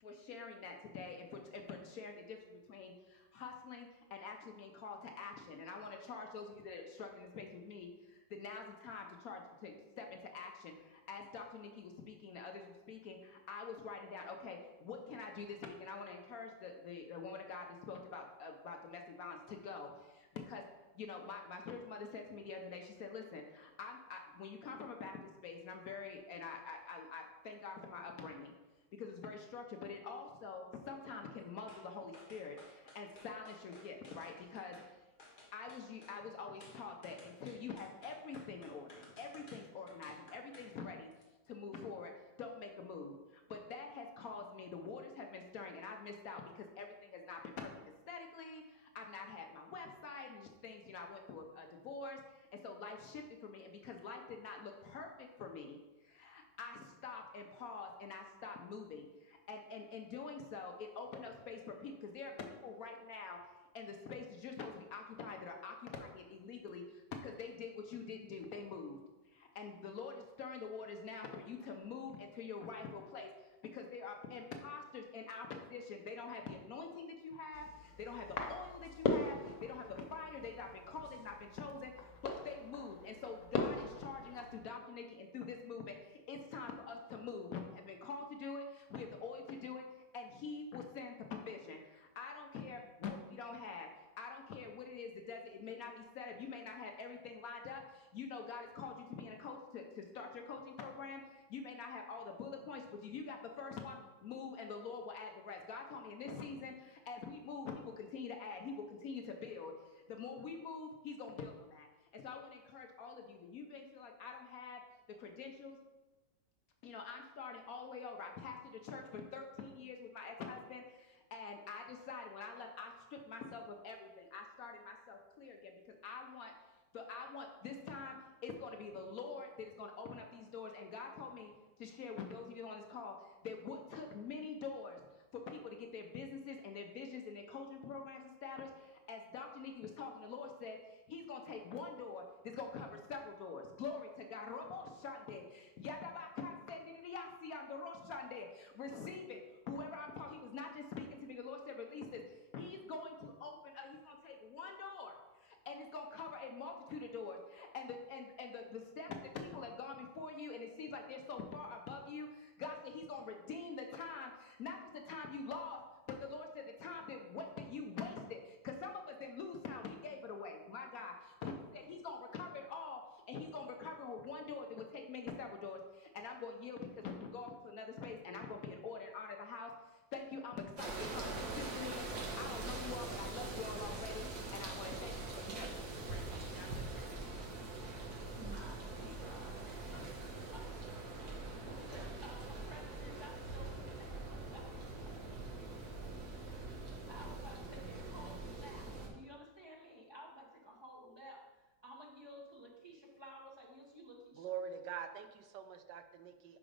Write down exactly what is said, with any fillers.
for sharing that today and for, and for sharing the difference between hustling and actually being called to action. And I want to charge those of you that are struggling in space with me that now's the time to charge to step into action. As Doctor Nikki was speaking, the others were speaking, I was writing down, okay, what can I do this week? And I want to encourage the, the, the woman of God that spoke about, about domestic violence to go. Because, you know, my, my spiritual mother said to me the other day, she said, listen, I'm, I, when you come from a Baptist space, and I'm very, and I, I, I thank God for my upbringing, because it's very structured, but it also sometimes can muzzle the Holy Spirit and silence your gift, right? Because I was I was always taught that until you have everything in order, everything's organized, everything's ready to move forward, don't make a move. But that has caused me, the waters have been stirring, and I've missed out because everything has not been perfect aesthetically. I've not had my website and just things, you know, I went through a, a divorce, and so life shifted for me, and because life did not look perfect for me, I stopped and paused and I stopped moving. And, and in doing so, it opened up space for people, because there are people right now in the space that you're supposed to be occupying that are occupying it illegally because they did what you didn't do, they moved. And the Lord is stirring the waters now for you to move into your rightful place, because there are imposters in our position. They don't have the anointing that you have, they don't have the oil that you have, they don't have the fire, they've not been called, they've not been chosen, but they moved. And so God is charging us through Doctor Nikki and through this movement. It's time for us to move. We have been called to do it, we have the oil to do it, and He will send the provision. I don't care what we don't have. I don't care what it is that does it. It may not be set up. You may not have everything lined up. You know God has called you to be in a coach, to, to start your coaching program. You may not have all the bullet points, but if you got the first one, move and the Lord will add the rest. God told me in this season, as we move, He will continue to add. He will continue to build. The more we move, He's going to build on that. And so I want to encourage all of you that you may feel like I don't have the credentials. You know, I'm starting all the way over. I pastored a church for thirteen years with my ex-husband. And I decided when I left, I stripped myself of everything. I started myself clear again, because I want, the, I want this time, it's going to be the Lord that is going to open up these doors. And God told me to share with those of you on this call that what took many doors for people to get their businesses and their visions and their coaching programs established, as Doctor Nikki was talking, the Lord said, He's going to take one door that's going to cover several doors. Glory to God. Receive it. Whoever I'm talking, He was not just speaking to me. The Lord said, release this. He's going to open up. He's going to take one door, and it's going to cover a multitude of doors. And the and, and the, the steps that people have gone before you, and it seems like they're so far above you, God said He's going to redeem the time, not just the time you lost, but the Lord said the time that, what, that you wasted. Because some of us didn't lose time. We gave it away. My God. He said He's going to recover it all, and He's going to recover with one door that will take many several doors. And I'm going to yield, because we can go off to another space, and I'm going to be in order and honor the house. Thank you. I'm excited to come to me. I don't know you all, but I love you all already, and I want to thank you for being here. Do you understand me? I would like to take a whole lap. I'm going to yield to Lakeisha Flowers. I yield to you, Lakeisha. Glory to God. Thank you so much, Doctor Nikki.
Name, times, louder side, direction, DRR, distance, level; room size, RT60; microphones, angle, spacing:
voice 1, 0.0-20.6 20.9-28.5 28.9-34.8 35.5-41.1 41.5-42.1 42.4-47.7 48.1-63.4 63.7-69.0 69.3-73.3 73.7-93.9 94.2-111.9 112.1-114.8 115.1-115.8 116.8-126.5 126.9-128.2 128.4-131.5 131.8-135.0 135.3-165.8 166.1-187.5, left 5 dB, 65° left, 3 dB, 0.9 m, -46 dB
sound 1, 31.7-31.9 32.1-34.9 35.2-36.2 36.6-40.8 41.1-41.2, left 2 dB, 35° left, 1.0 m, -57 dB
sound 2, 77.5-84.6, left 4 dB, 90° left, 1.4 m, -41 dB
sound 3, 180.8-199.1, right 2 dB, 65° right, 1.6 m, -43 dB
voice 2, 188.2-190.6 191.6-194.7 195.9-196.0 196.3-204.6, equal, 30° right, -3 dB, 0.4 m, -54 dB
voice 3, 204.4-206.6, right 8 dB, 80° right, 8 dB, 1.2 m, -44 dB
5.0 x 4.9 x 5.0 m, 1.1 s
omnidirectional pair, 1.9 m